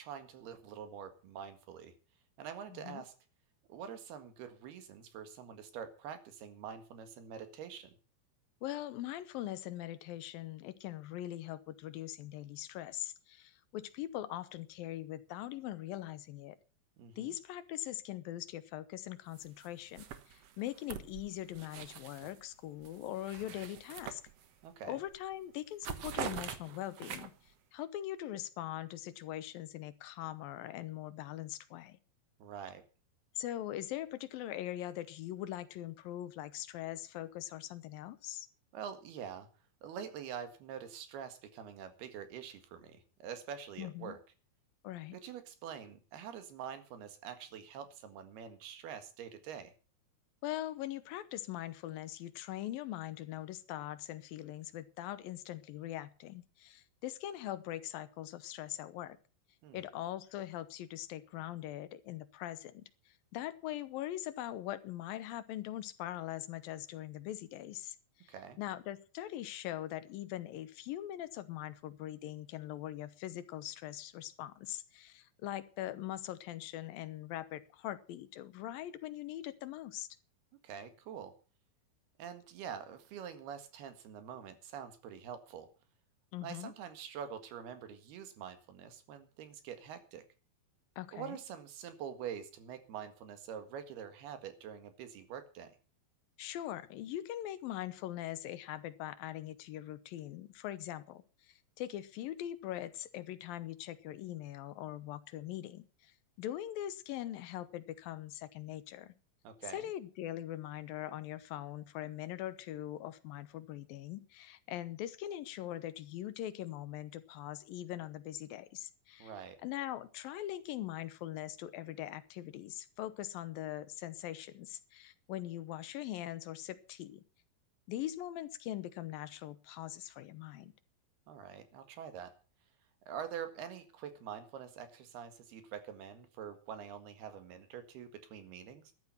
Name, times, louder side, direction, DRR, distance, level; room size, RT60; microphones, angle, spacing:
voice 1, 0.0-1.9 2.4-3.1 3.7-8.0 17.0-17.4 24.6-25.0 32.4-32.8 38.7-39.5 39.8-44.2 45.1-49.7 59.6-59.8 68.3-68.6 80.6-81.3 82.2-85.7 86.4-90.2 91.1-95.8 109.4-109.9 119.2-119.6 131.3-132.3 133.1-138.9, right 8 dB, 85° right, 9 dB, 3.9 m, -45 dB
voice 2, 2.7-3.0 8.6-16.6 17.2-24.2 24.9-27.3 27.7-32.0 33.4-38.5 43.8-44.2 44.8-45.2 50.4-59.2 59.7-68.0 68.2-80.1 86.3-86.7 91.0-91.4 96.4-109.1 109.7-119.3 119.6-127.2 127.9-130.7, left 13 dB, 75° left, 14 dB, 2.5 m, -42 dB
sound 1, 19.3-19.7 19.9-22.4 22.8-24.7 25.1-25.3 25.6-27.5, right 8 dB, 60° right, 1.7 m, -44 dB
14.0 x 12.0 x 5.7 m, 0.36 s
omnidirectional pair, 4.4 m